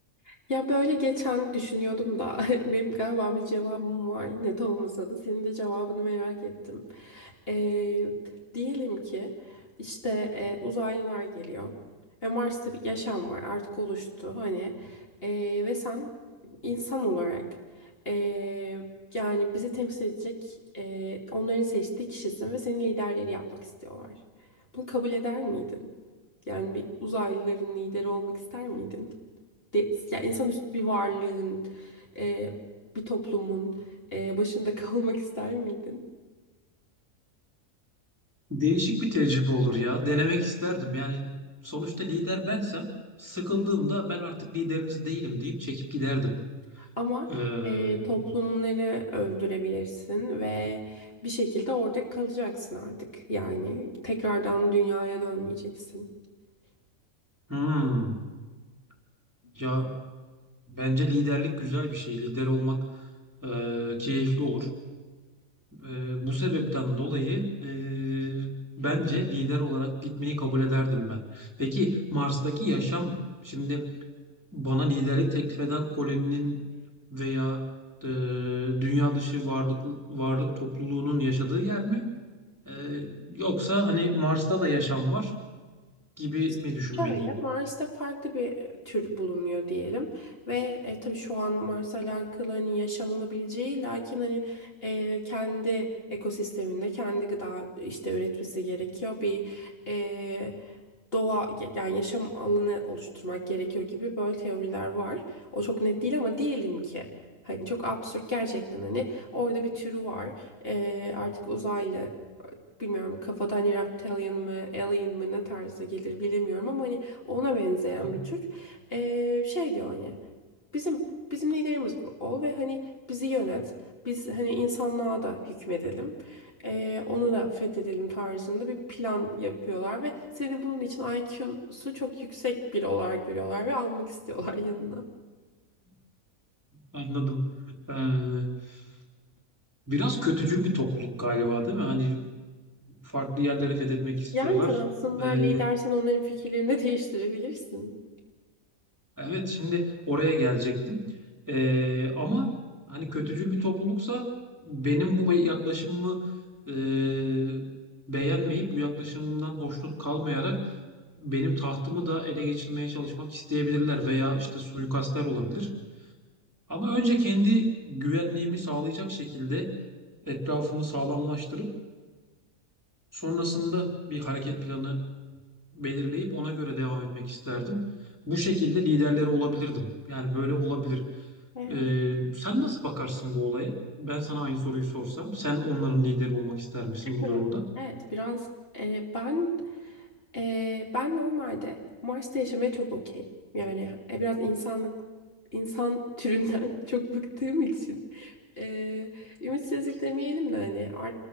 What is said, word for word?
Ya böyle geçen düşünüyordum da benim galiba bir cevabım var. Net olmasa da senin de cevabını merak ettim. Ee, Diyelim ki işte e, uzaylılar geliyor. Ve Mars'ta bir yaşam var artık oluştu. Hani e, ve sen insan olarak e, yani bizi temsil edecek e, onların seçtiği kişisin ve seni liderleri yapmak istiyorlar. Bunu kabul eder miydin? Yani bir uzaylıların lideri olmak ister miydin? De, yani insanüstü bir varlığın, e, bir toplumun e, başında kalmak ister miydin? Değişik bir tecrübe olur ya. Denemek isterdim. Yani sonuçta lider bensem sıkıldığımda ben artık lideriniz değilim deyip çekip giderdim. Ama e, Ee, toplumları öldürebilirsin ve bir şekilde orada kalacaksın artık. Yani tekrardan dünyaya dönmeyeceksin. hmm, ya bence liderlik güzel bir şey. Lider olmak e, keyifli olur. E, bu sebepten dolayı e, bence lider olarak gitmeyi kabul ederdim ben. Peki Mars'taki yaşam şimdi bana liderlik teklif eden koloninin veya e, dünya dışı varlık varlık topluluğunun yaşadığı yer mi? E, Yoksa hani Mars'ta da yaşam var gibi mi Şöyle, düşünmeliyim? Mars'ta farklı bir tür bulunuyor diyelim ve e, tabii şu an Mars'la alakalı hani yaşanılabileceği lakin hani e, kendi ekosisteminde kendi gıda işte üretmesi gerekiyor bir e, doğa yani yaşam alanı oluşturmak gerekiyor gibi böyle teoriler var. O çok net değil ama diyelim ki hani çok absürt gerçekten hani orada bir türü var. E, artık uzaylı bilmiyorum kafada hani reptilian mı, alien mı ne tarzda gelir bilemiyorum ama hani ona benzeyen bir tür. Ee, şey diyor hani bizim bizim liderimiz bu ol ve hani bizi yönet. Biz hani insanlığa da hükmedelim. Ee, onu da fethedelim tarzında bir plan yapıyorlar ve seni bunun için I Q'su çok yüksek biri olarak görüyorlar ve almak istiyorlar yanına. Anladım. E, Biraz kötücül bir topluluk galiba değil mi? Hani farklı yerleri fethetmek Yani istiyorlar. E, tanıtsınlar lidersen onların fikirlerini de değiştirebilirsin. Evet, şimdi oraya gelecektim. Ee, ama hani kötücül bir topluluksa benim bu yaklaşımımı e, beğenmeyip bu yaklaşımımdan hoşnut kalmayarak benim tahtımı da ele geçirmeye çalışmak isteyebilirler veya işte suikastlar olabilir. Ama önce kendi güvenliğimi sağlayacak şekilde etrafımı sağlamlaştırıp sonrasında bir hareket planı belirleyip ona göre devam etmek isterdim. Bu şekilde liderleri olabilirdim. Yani böyle olabilir. Ee, sen nasıl bakarsın bu olaya? Ben sana aynı soruyu sorsam, sen onların lideri olmak ister misin bu durumda? Evet, biraz e, ben e, ben normalde Mars'ta yaşamaya çok okey. Yani e, biraz insan insan türünden çok bıktığım için e, ümitsizlik demeyelim de hani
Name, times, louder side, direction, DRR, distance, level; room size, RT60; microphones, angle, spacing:
voice 1, 0.3-8.2 8.5-11.7 12.2-16.1 16.6-17.5 17.8-18.9 19.1-24.1 24.7-25.9 26.5-29.1 29.7-32.5 32.9-33.8 34.1-36.0 46.8-56.1 87.0-100.8 101.1-107.1 107.4-112.1 112.8-120.2 120.7-121.1 121.3-122.8 123.1-123.7 124.0-135.0 144.3-148.0 181.5-181.8 187.2-187.4 187.8-188.5 188.7-189.5 189.8-190.0 190.3-193.3 193.5-194.9 195.5-201.1, equal, 40° left, 0 dB, 3.1 m, -30 dB
voice 2, 38.5-41.3 41.6-42.9 43.2-46.4 47.3-48.1 57.5-58.2 59.6-59.9 60.7-62.8 63.4-64.7 65.8-73.2 73.4-73.9 74.5-76.6 77.1-77.7 78.0-82.1 82.7-85.3 86.2-87.3 118.0-118.2 136.9-137.4 137.7-138.8 139.9-142.2 143.0-144.7 145.1-145.7 149.2-151.0 151.5-152.5 152.9-154.4 154.6-156.3 156.7-157.7 158.1-160.8 161.2-165.7 166.7-169.7 170.3-171.7 173.1-175.0 175.7-177.8 178.3-181.0 181.7-187.6, left 1 dB, 15° right, 2 dB, 3.6 m, -28 dB
27.5 x 21.5 x 6.8 m, 1.3 s
omnidirectional pair, 1.5 m